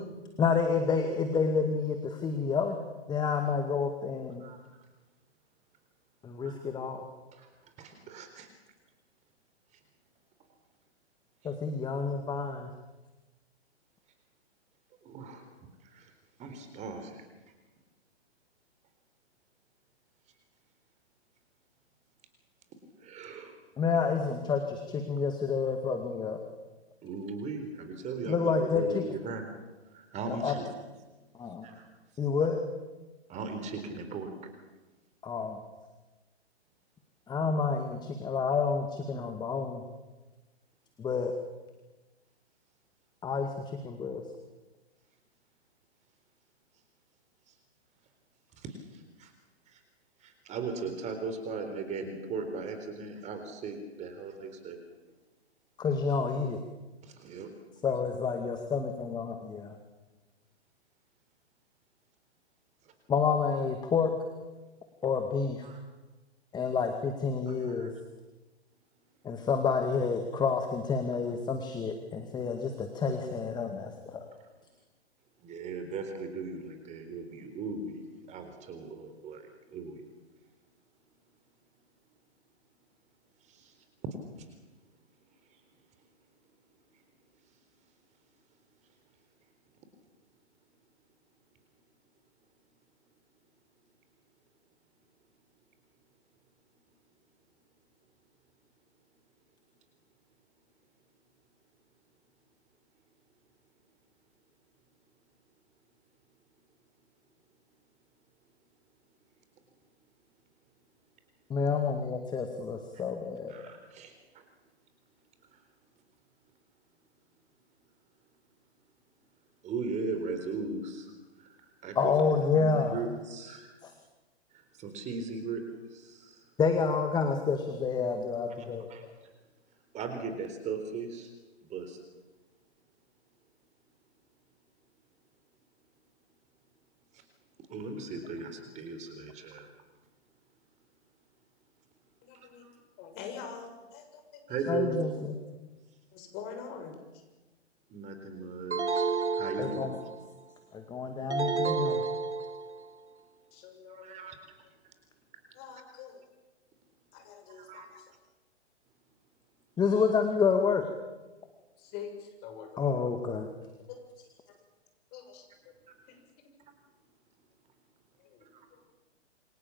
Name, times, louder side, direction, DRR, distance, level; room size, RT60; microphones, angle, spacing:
voice 1, 0.4-2.8 3.1-4.4 6.2-7.1 11.4-12.7 23.8-26.4 28.3-29.0 30.3-30.5 31.4-31.6 32.2-32.6 35.2-35.6 37.3-39.8 41.0-41.3 43.2-44.2 55.8-56.6 57.8-59.8 63.1-64.1 65.0-65.7 66.5-67.9 69.2-74.3 111.5-113.6 122.0-123.0 123.8-123.9 126.6-128.9 144.7-145.3 149.6-150.0 150.7-152.0 159.8-160.9 162.8-163.5, left 5 dB, 15° left, 5 dB, 2.2 m, -29 dB
voice 2, 7.8-8.5 15.0-15.5 15.8-16.1 16.4-17.2 23.0-23.6 27.0-29.5 29.9-30.7 31.6-31.9 33.3-34.3 48.6-49.3 49.7-49.8 50.2-54.8 57.0-57.5 65.6-65.8 67.5-67.9 75.4-80.0 83.5-83.7 113.5-114.4 119.6-121.1 121.4-122.1 122.5-123.7 124.7-125.6 125.9-126.4 128.9-129.0 129.9-131.3 131.7-132.0 137.1-137.2 137.7-139.7 142.3-142.7 144.5-144.9 147.9-150.0 153.9-154.4 157.5-157.9 168.5-168.7, right 4 dB, 20° right, 7 dB, 4.0 m, -38 dB
voice 3, 142.2-142.6 143.0-144.9 146.1-147.2 150.0-150.1 151.2-151.5 153.5-154.3 155.5-156.3 157.1-158.1 159.9-160.1 160.8-160.9 161.8-163.1 163.9-164.3 165.1-165.5 166.1-166.2 168.2-168.5 168.7-168.9, left 7 dB, 30° left, 6 dB, 6.8 m, -46 dB
sound 1, 148.7-150.3 151.3-152.9, right 4 dB, 85° right, 1.4 m, -31 dB
28.5 x 24.5 x 7.4 m, 1.2 s
figure-of-eight pair, 125°, 34 cm